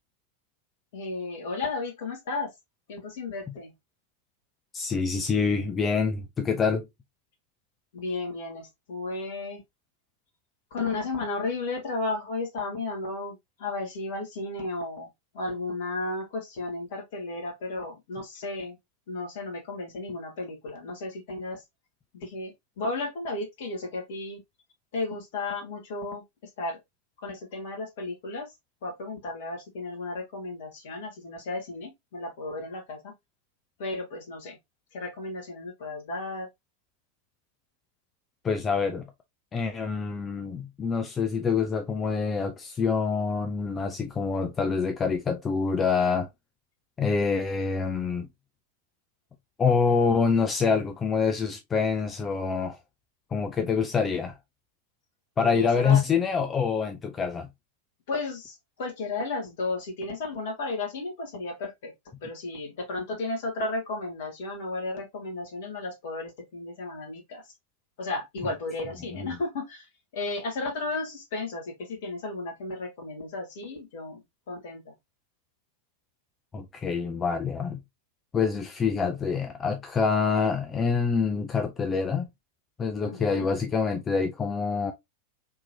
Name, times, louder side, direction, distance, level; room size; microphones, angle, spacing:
voice 1, 0.9-2.5 2.9-3.7 7.9-9.6 10.7-15.1 15.3-18.8 19.1-21.6 22.1-24.4 24.9-26.2 26.6-26.8 27.2-28.5 28.8-33.1 33.8-34.6 34.9-36.5 55.4-56.0 58.1-61.9 62.2-67.4 68.0-74.2 74.5-74.9 83.1-83.5, left 2 dB, 55° left, 1.4 m, -34 dB
voice 2, 4.7-6.8 38.4-39.1 39.5-46.3 47.0-48.3 49.6-52.8 53.3-54.4 55.4-57.5 69.1-69.3 76.5-77.8 78.3-82.3 82.8-84.9, left 5 dB, 20° left, 0.4 m, -26 dB
3.6 x 2.9 x 2.6 m
figure-of-eight pair, 90°, 0 cm